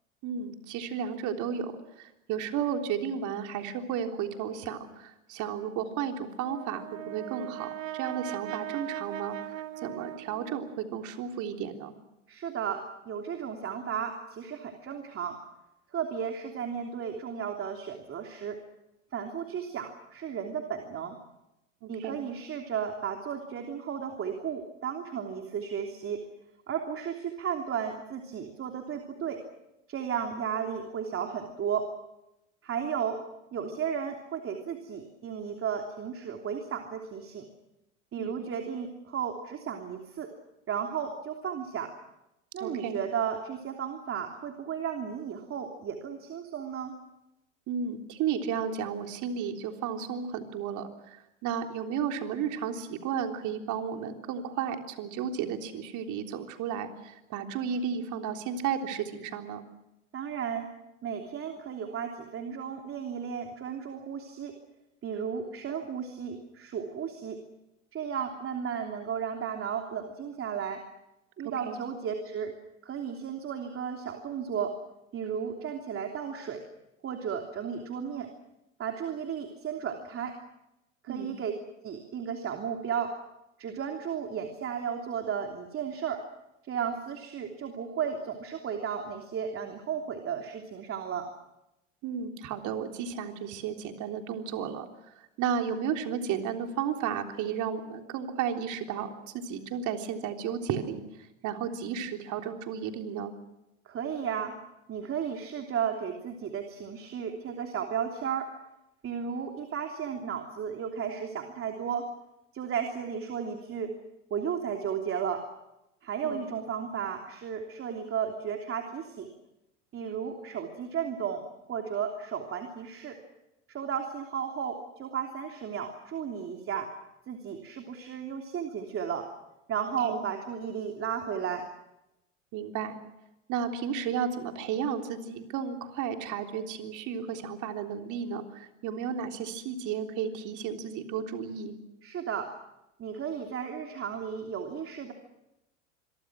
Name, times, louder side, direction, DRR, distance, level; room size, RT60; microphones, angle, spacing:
voice 1, 0.2-1.7 2.0-9.4 9.8-11.9 21.8-22.2 38.2-38.3 42.6-43.0 47.7-59.6 71.7-71.8 81.1-81.3 92.0-99.1 99.4-101.0 101.4-103.3 116.2-116.4 130.0-130.2 132.5-133.0 133.5-141.7, right 7 dB, 50° right, 4 dB, 3.6 m, -33 dB
Brass instrument, 6.4-10.9, right 12 dB, 80° right, 1.4 m, -39 dB
voice 2, 12.3-15.4 15.9-18.6 19.1-21.2 21.9-26.3 26.7-29.4 29.9-31.9 32.6-33.2 33.5-37.5 38.1-40.3 40.7-41.9 42.5-46.9 60.1-60.7 61.0-64.5 65.0-67.4 67.9-70.8 71.4-72.5 72.8-74.7 75.1-76.6 77.0-78.3 78.8-80.3 81.0-81.5 81.8-83.1 83.6-86.2 86.6-91.3 103.8-104.5 104.9-108.5 109.0-112.1 112.5-113.9 114.3-115.4 116.0-119.3 119.9-121.4 121.7-123.2 123.7-126.9 127.3-129.3 129.7-131.7 142.0-142.5 143.0-145.1, right 7 dB, 35° right, 3 dB, 3.2 m, -34 dB
27.0 x 23.5 x 6.3 m, 0.90 s
hypercardioid pair, 90°, 38 cm